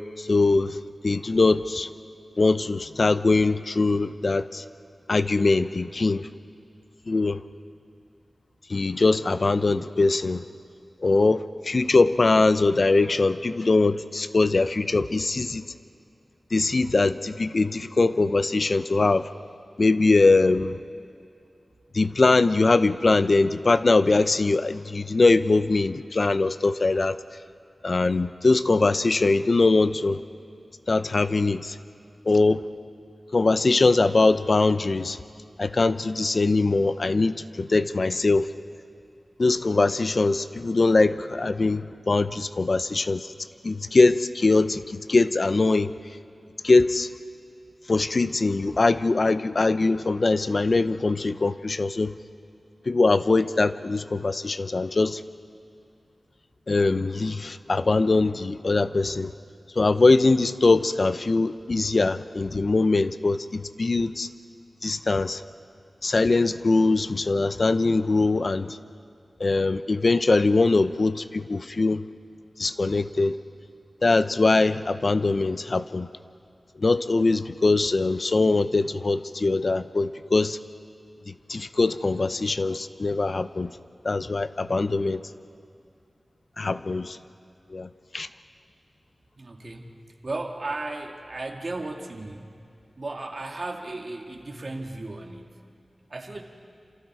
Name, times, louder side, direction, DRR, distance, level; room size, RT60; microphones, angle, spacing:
voice 1, 0.2-0.8 1.0-1.9 2.4-4.6 5.1-6.3 7.1-7.4 8.7-10.4 11.0-15.6 16.5-19.3 19.8-20.8 21.9-27.2 27.8-30.2 30.9-31.8 32.3-32.6 33.3-35.2 35.6-38.5 39.4-43.3 43.6-45.9 46.6-47.1 47.9-52.2 52.9-55.2 56.7-59.3 59.8-64.3 64.8-65.4 66.0-68.8 69.4-72.1 72.6-73.3 74.0-76.1 76.8-80.6 81.3-83.7 84.0-85.2 86.6-87.2 87.7-88.3, left 3 dB, 50° left, 12 dB, 0.7 m, -22 dB
voice 2, 89.4-90.0 90.2-92.6 93.0-95.5 96.1-96.4, right 2 dB, 50° right, 2 dB, 2.1 m, -35 dB
28.5 x 27.5 x 4.8 m, 2.4 s
wide cardioid pair, 90°, 0 cm